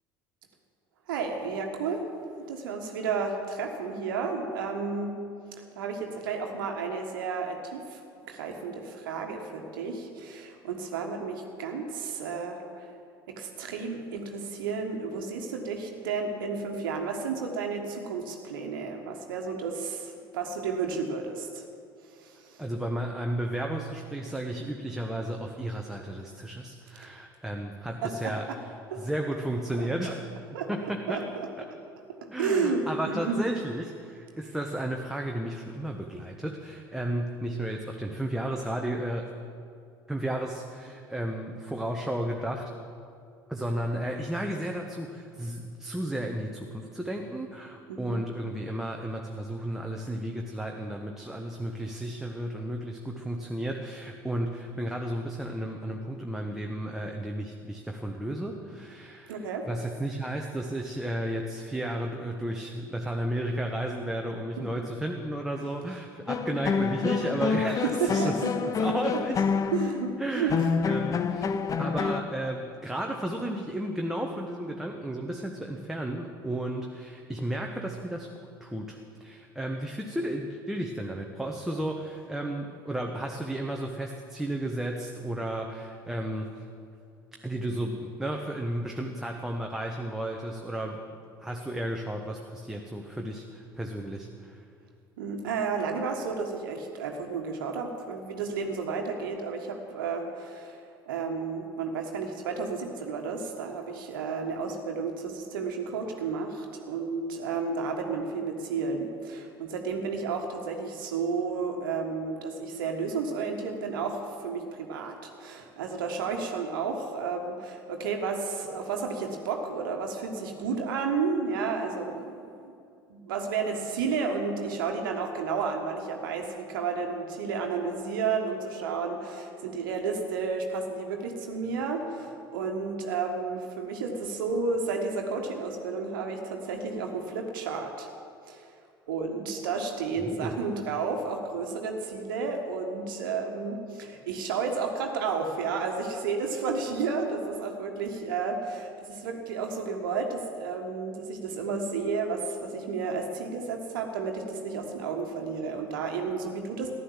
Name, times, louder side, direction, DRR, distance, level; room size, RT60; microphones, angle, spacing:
voice 1, 1.1-2.0 2.5-5.2 5.7-8.0 8.3-12.9 13.3-21.6 22.1-22.6 28.0-28.6 28.9-29.0 29.7-29.9 30.5-30.7 31.1-31.5 32.4-33.4 47.9-48.2 59.3-59.6 67.8-68.7 69.7-70.5 95.2-100.8 101.1-122.4 122.6-122.7 123.1-138.1 138.5-138.7 139.1-156.9, right 5 dB, 65° right, 3 dB, 1.5 m, -32 dB
voice 2, 22.6-30.2 30.7-31.2 32.3-39.3 40.1-42.7 43.5-68.5 68.7-69.4 70.2-71.5 71.8-78.3 78.6-86.7 87.4-91.0 91.4-94.6 140.2-140.6, right 1 dB, 5° right, 1 dB, 1.2 m, -33 dB
sound 1, 66.3-72.2, left 6 dB, 30° left, 0.8 m, -28 dB
15.0 x 11.0 x 7.3 m, 2.4 s
figure-of-eight pair, 65°, 12 cm